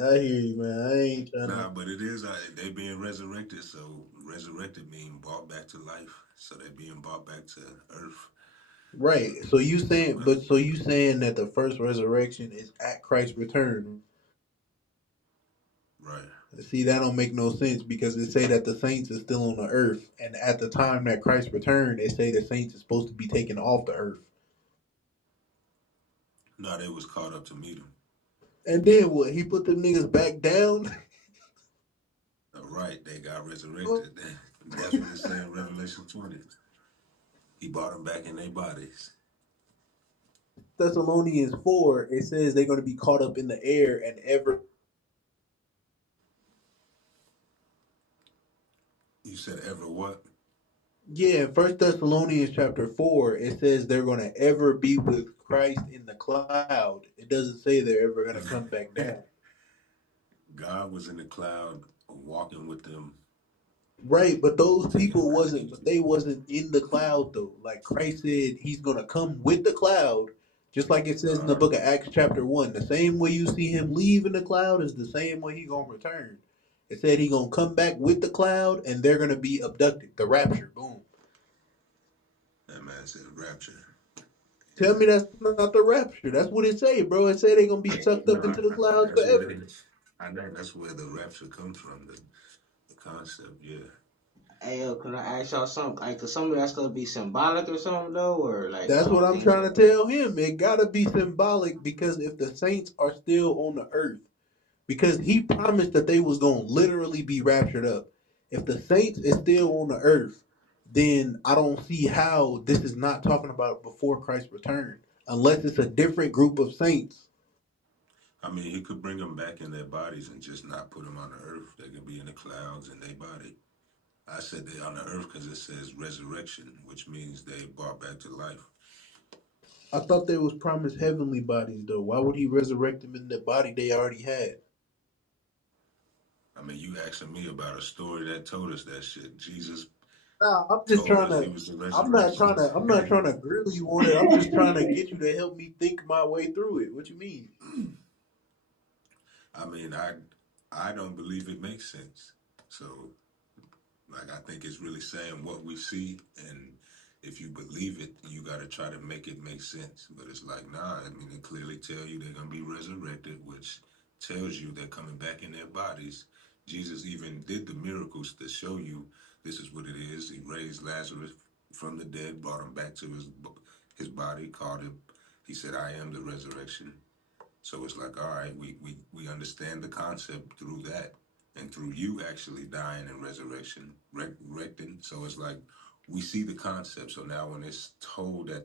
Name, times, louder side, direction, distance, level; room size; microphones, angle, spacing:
voice 1, 0.0-1.5 8.9-14.0 16.7-24.1 28.7-31.0 33.8-34.0 34.7-34.8 35.3-35.4 40.8-44.6 51.1-55.2 55.5-57.0 57.3-59.1 64.0-70.3 70.7-76.4 76.9-79.9 80.2-81.0 84.8-89.4 98.9-104.2 105.0-108.0 108.5-110.3 110.9-113.7 114.0-114.9 115.3-117.2 129.9-134.5 140.4-141.5 141.9-144.8 145.2-147.4, left 2 dB, 30° left, 0.4 m, -24 dB
voice 2, 1.4-9.0 9.9-10.7 16.0-16.5 26.6-27.9 32.5-36.9 37.6-39.2 49.2-50.2 58.3-59.8 60.5-63.2 64.9-65.9 66.9-67.2 67.8-67.9 71.2-71.7 72.9-73.3 82.7-84.3 84.7-85.0 88.2-89.8 90.2-92.6 93.0-94.0 94.5-94.6 118.2-123.5 124.3-129.2 136.5-140.4 140.9-143.3 147.6-148.0 149.3-150.3 150.7-152.3 152.7-153.1 154.1-171.3 171.7-177.0 177.6-181.1 181.5-188.6, right 4 dB, 75° right, 0.6 m, -39 dB
voice 3, 87.9-88.5 94.6-99.7 144.0-145.0, right 2 dB, 15° right, 0.6 m, -27 dB
2.4 x 2.2 x 3.0 m
head